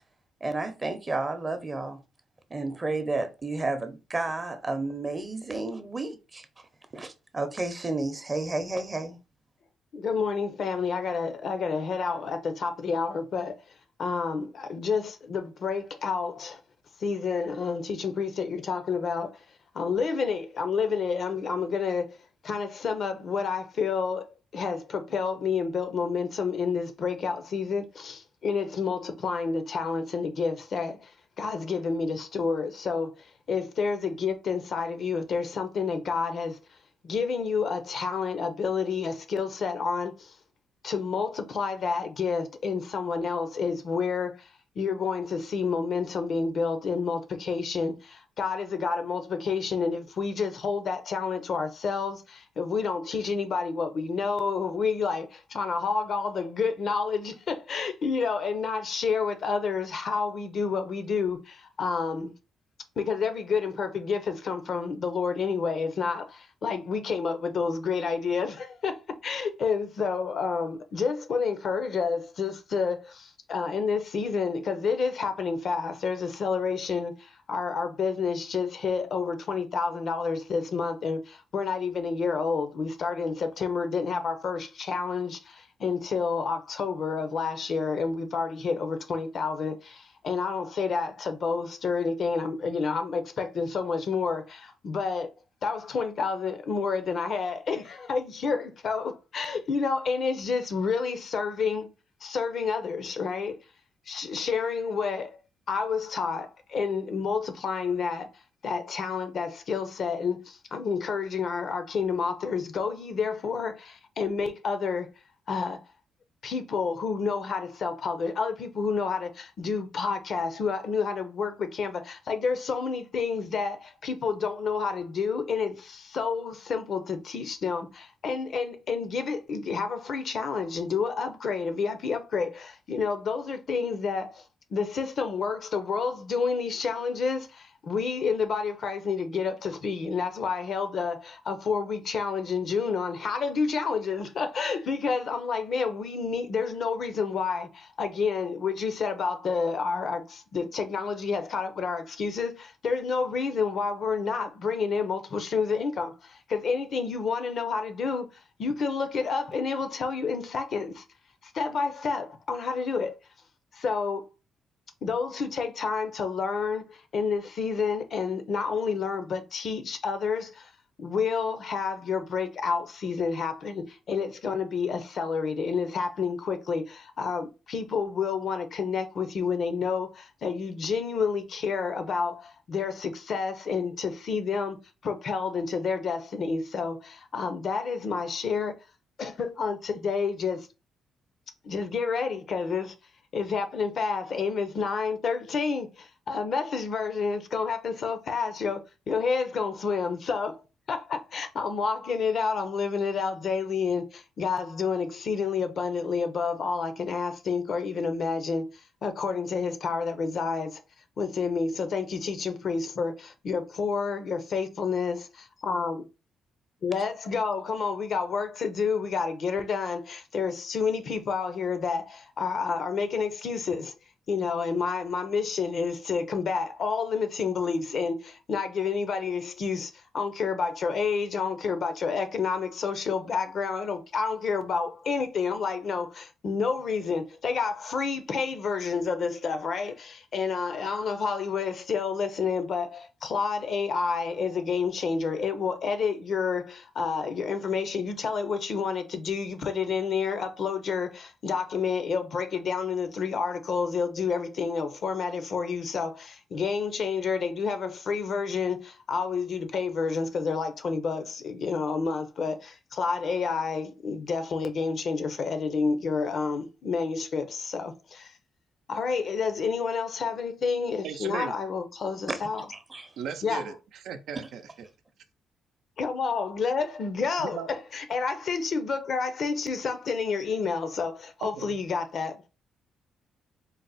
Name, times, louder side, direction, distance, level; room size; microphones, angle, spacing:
voice 1, 0.4-2.0 2.5-6.7 6.9-9.2 272.3-272.4 272.7-273.1, right 2 dB, 30° right, 0.7 m, -31 dB
voice 2, 9.9-13.6 14.0-16.6 17.0-19.4 19.7-22.2 22.4-31.1 31.4-33.1 33.5-36.6 37.0-40.3 40.8-44.5 44.8-62.3 63.0-95.3 95.6-101.9 102.2-103.6 104.1-105.3 105.7-108.3 108.6-115.1 115.5-115.8 116.4-134.4 134.7-158.3 158.6-161.0 161.5-163.2 163.7-164.2 165.0-170.7 171.0-184.8 185.0-188.7 189.2-190.7 191.6-192.9 193.3-198.8 199.1-200.6 200.9-208.7 209.0-210.8 211.2-215.2 215.6-216.0 216.8-223.9 224.3-268.3 268.9-272.6 273.4-273.6 276.0-282.4, left 5 dB, 60° left, 0.7 m, -29 dB
voice 3, 271.0-271.5 273.2-274.6 277.4-277.7 281.4-281.8, right 7 dB, 75° right, 0.5 m, -36 dB
4.0 x 2.1 x 4.0 m
supercardioid pair, 70°, 0 cm